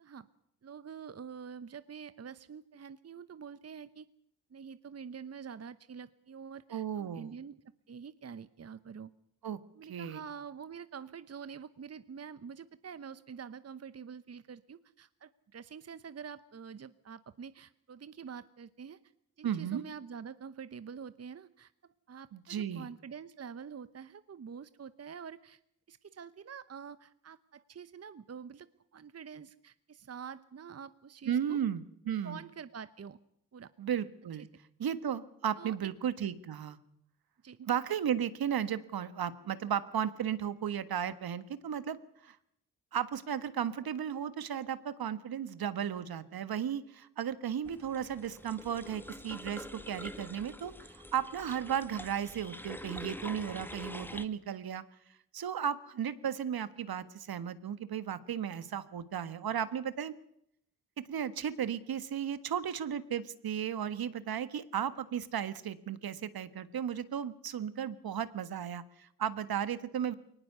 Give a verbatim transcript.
हाँ, लोग अ, जब मैं वेस्टर्न पहनती हूँ तो बोलते हैं कि नहीं तुम इंडियन में ज़्यादा अच्छी लगती हो और तुम ओह! इंडियन कपड़े ही कैरी किया करो। तो मैंने ओके। कहा हाँ, वो मेरा कंफर्ट ज़ोन है, वो मेरे मैं मुझे पता है मैं उसमें ज़्यादा कंफर्टेबल फ़ील करती हूँ। और ड्रेसिंग सेंस अगर आप अ, जब आप अपने क्लोथिंग की बात करते हैं, जिन हुँ, चीज़ों हुँ। में आप ज़्यादा कंफर्टेबल होते हैं ना, तब आपका जो जी। कॉन्फिडेंस लेवल होता है वो बूस्ट होता है। और इसके चलते ना अ, आप अच्छे से ना अ, मतलब कॉन्फिडेंस के साथ ना आप उस चीज़ को हुँ, हुँ। फ्लॉन्ट कर पाते हो पूरा अच्छे बिल्कुल, से। ये तो आपने तो एक बिल्कुल ठीक कहा। जी, वाक़ई में देखिए ना जब कॉन आप मतलब आप कॉन्फिडेंट हो कोई अटायर पहन के तो मतलब आप उसमें अगर कंफर्टेबल हो तो शायद आपका कॉन्फिडेंस डबल हो जाता है। वहीं अगर कहीं भी थोड़ा-सा डिस्कम्फर्ट है किसी ड्रेस को कैरी करने में तो आप ना हर बार घबराए से होते हो, कहीं ये तो नहीं हो रहा, कहीं वो तो नहीं निकल गया। सो आप हंड्रेड परसेंट मैं आपकी बात से सहमत हूँ कि भई वाक़ई में ऐसा होता है और आपने पता है इतने अच्छे तरीके से ये छोटे-छोटे टिप्स दिए और ये बताया कि आप अपनी स्टाइल स्टेटमेंट कैसे तय करते हो, मुझे तो सुनकर बहुत मज़ा आया। आप बता रहे थे तो मैं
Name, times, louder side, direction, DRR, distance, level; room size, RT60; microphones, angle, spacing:
voice 1, 0.6-4.1 4.5-7.5 7.9-9.1 9.8-19.0 19.4-25.6 25.9-31.6 32.2-33.2 33.5-33.7 34.4-34.5 35.6-35.8 37.4-37.6, right 7 dB, 40° right, 15 dB, 1.0 m, -46 dB
voice 2, 6.7-7.3 9.4-9.6 9.9-10.2 19.4-19.8 22.3-22.9 31.3-32.4 33.8-34.4 34.8-36.8 37.6-42.4 42.9-54.8 55.3-60.1 61.0-70.1, right 9 dB, 65° right, 14 dB, 1.6 m, -35 dB
sound 1, 47.7-54.3, left 1 dB, 5° left, 1.8 m, -46 dB
23.0 x 19.5 x 6.9 m, 0.75 s
supercardioid pair, 45°, 40 cm